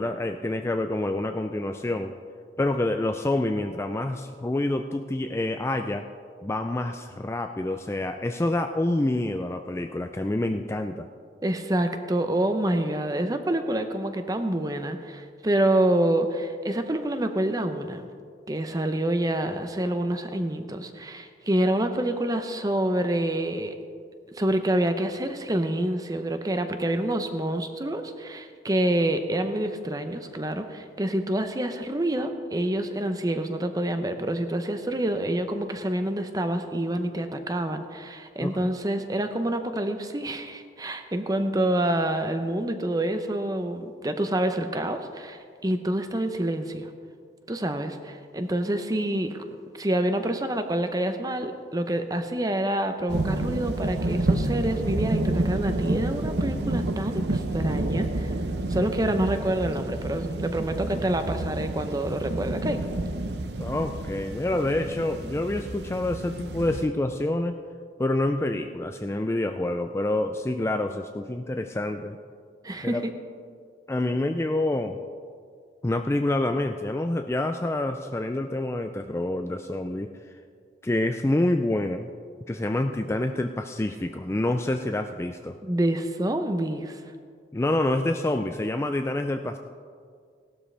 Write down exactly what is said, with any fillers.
Hay, tiene que haber como alguna continuación, pero que los zombies, mientras más ruido tú eh, haya, va más rápido. O sea, eso da un miedo a la película que a mí me encanta. Exacto, oh my god, esa película es como que tan buena, pero esa película me acuerda una que salió ya hace algunos añitos, que era una película sobre, sobre que había que hacer silencio, creo que era, porque había unos monstruos que eran medio extraños, claro, que si tú hacías ruido, ellos eran ciegos, no te podían ver, pero si tú hacías ruido, ellos como que sabían dónde estabas, iban y te atacaban. Entonces era como un apocalipsis en cuanto al mundo y todo eso, ya tú sabes, el caos, y todo estaba en silencio, tú sabes. Entonces si, si había una persona a la cual le caías mal, lo que hacía era provocar ruido para que esos seres vinieran y te atacaran a ti. Era una película tan extraña, solo que ahora no recuerdo el nombre, pero te prometo que te la pasaré cuando lo recuerde, ¿ok? Ok, mira, de hecho, yo había escuchado ese tipo de situaciones, pero no en películas, sino en videojuegos. Pero sí, claro, se escucha interesante. Pero a mí me llegó una película a la mente, ya, no, ya saliendo del tema de terror, de zombies, que es muy buena, que se llama Titanes del Pacífico. No sé si la has visto. ¿De zombies? No, no, no es de zombies, se llama Titanes del Pacífico.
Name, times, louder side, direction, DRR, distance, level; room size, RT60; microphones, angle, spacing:
voice 1, 0.0-2.1 2.6-6.1 6.4-11.1 38.4-38.6 63.6-67.6 68.0-72.2 72.8-73.0 73.9-75.0 75.8-80.1 80.8-82.1 82.5-85.6 87.5-89.6, left 1 dB, 15° left, 6 dB, 0.3 m, -27 dB
voice 2, 11.4-18.1 18.5-23.8 24.4-46.9 47.5-49.4 49.8-58.3 58.7-62.8 72.6-73.1 85.6-87.0, right 1 dB, 20° right, 8 dB, 0.7 m, -27 dB
sound 1, 53.1-66.9, right 2 dB, 65° right, 0.7 m, -29 dB
17.0 x 12.0 x 3.4 m, 2.1 s
head